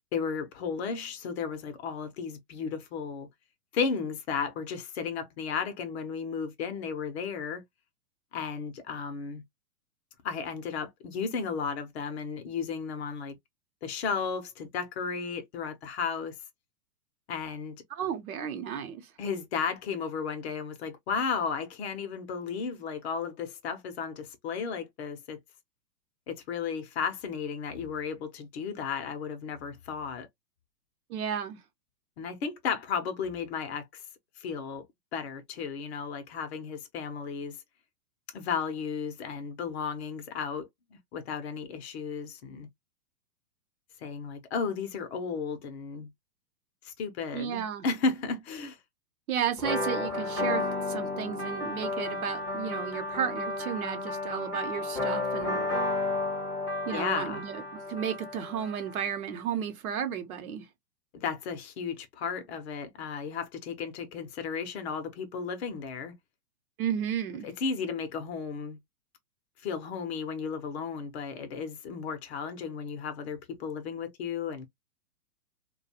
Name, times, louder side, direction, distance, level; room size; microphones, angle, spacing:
voice 1, 0.1-3.3 3.7-7.6 8.3-9.4 10.2-13.4 13.8-16.3 17.3-17.8 19.2-25.4 26.3-30.3 32.2-34.0 34.4-34.8 35.1-37.6 38.3-40.7 41.1-42.7 44.0-46.1 46.8-48.8 56.9-57.4 61.1-66.1 67.4-68.8 69.6-74.7, left 5 dB, 40° left, 0.6 m, -34 dB
voice 2, 18.0-19.0 31.1-31.6 47.3-47.9 49.3-55.6 56.9-60.7 66.8-67.5, right 8 dB, 60° right, 0.9 m, -33 dB
sound 1, 49.6-59.2, left 2 dB, 10° left, 0.3 m, -32 dB
2.3 x 2.2 x 2.7 m
hypercardioid pair, 125°, 48 cm